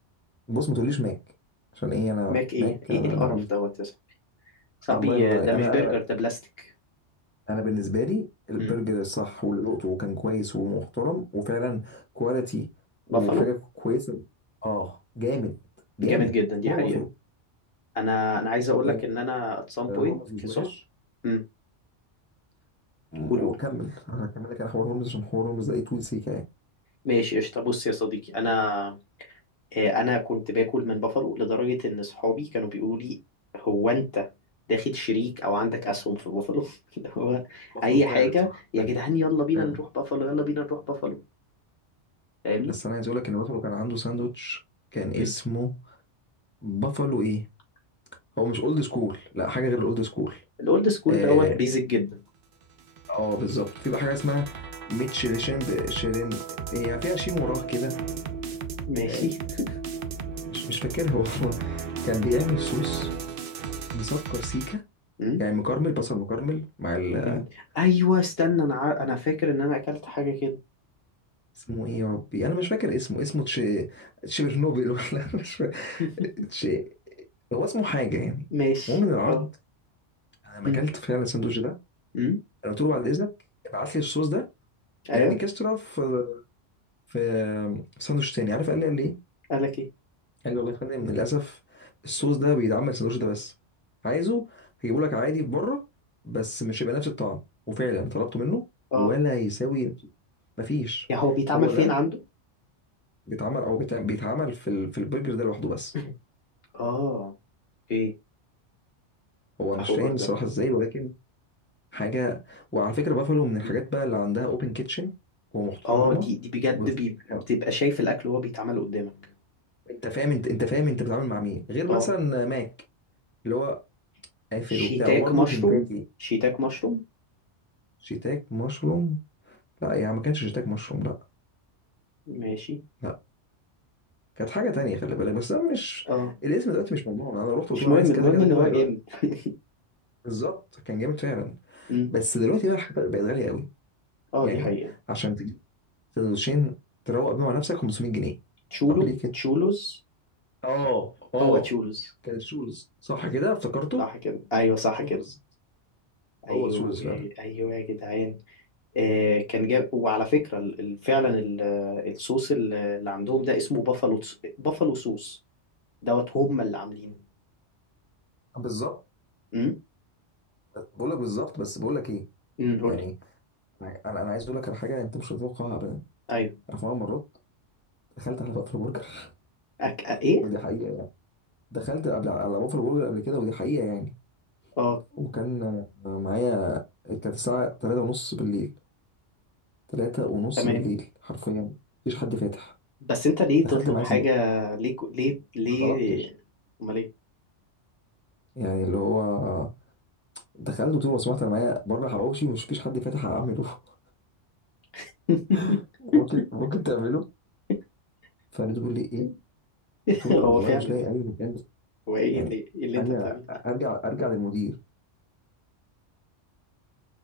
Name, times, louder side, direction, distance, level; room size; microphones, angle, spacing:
voice 1, 0.5-1.2 1.8-3.5 4.9-5.9 7.5-12.7 13.1-13.6 13.8-14.2 14.6-15.5 16.0-16.3 16.7-17.1 18.8-19.0 19.9-20.8 23.1-26.4 37.7-38.3 38.8-38.9 39.5-39.8 42.7-44.6 44.9-46.0 46.6-47.5 48.4-50.4 51.1-51.5 53.1-56.4 56.7-58.0 59.1-59.3 60.5-63.1 63.9-64.8 65.4-67.4 71.7-76.8 77.5-78.5 78.9-79.5 80.4-81.8 82.6-83.3 83.6-84.5 85.1-86.4 87.1-89.2 90.4-93.5 94.0-95.8 96.2-97.4 97.7-98.6 98.9-99.9 100.6-101.1 101.5-101.9 103.3-105.9 109.6-111.1 111.9-115.1 115.5-116.2 116.7-116.9 117.3-117.4 119.9-122.7 123.4-123.8 124.5-126.0 128.0-129.2 129.5-129.6 129.8-131.2 133.0-133.2 134.4-136.0 136.4-138.9 140.2-143.7 144.4-144.7 145.1-145.6 146.2-146.7 147.1-148.3 148.9-149.3 150.6-151.7 152.2-154.1 155.1-155.2 156.5-157.2 168.5-169.0 170.7-172.2 172.8-173.1 173.8-176.0 176.8-177.2 178.2-179.3 180.4-181.1 181.7-184.1 185.2-188.7 189.9-191.7 192.0-192.7 193.7-194.2 195.6-196.3 198.6-199.7 200.6-203.8 205.5-205.8 206.1-207.3 208.5-209.3 210.2-211.6 212.3-212.5 213.0-214.8, left 2 dB, 10° left, 1.2 m, -28 dB
voice 2, 2.3-3.9 4.9-6.7 8.6-8.7 13.1-13.5 16.0-17.0 17.9-20.2 20.4-20.7 21.2-21.4 23.3-23.5 27.0-29.0 29.7-33.2 33.5-34.3 34.7-41.2 42.4-42.7 45.2-45.3 50.6-52.2 58.9-59.8 65.2-65.4 67.1-67.4 67.7-70.6 76.0-76.1 78.5-79.0 79.2-79.4 80.6-80.8 82.1-82.4 85.1-85.4 89.5-89.9 98.9-99.1 101.1-102.2 105.9-106.1 106.7-107.3 107.9-108.1 109.8-110.0 113.6-113.7 115.8-119.1 121.9-122.1 124.7-125.9 126.2-127.0 132.3-132.8 136.1-136.3 137.7-139.5 141.9-142.1 144.3-144.9 148.7-149.1 149.3-150.0 151.4-152.1 154.0-155.2 156.4-158.4 158.9-165.4 166.0-167.1 169.5-169.8 172.6-173.0 176.3-176.5 179.8-180.5 184.8-185.0 190.6-190.9 193.1-196.3 196.8-197.1 204.9-205.8 206.1-206.4 207.7-207.8 209.2-209.3 210.1-211.0 212.1-213.4, left 3 dB, 55° left, 1.2 m, -25 dB
sound 1, 52.8-64.7, right 6 dB, 55° right, 0.7 m, -34 dB
6.3 x 3.4 x 2.3 m
omnidirectional pair, 1.2 m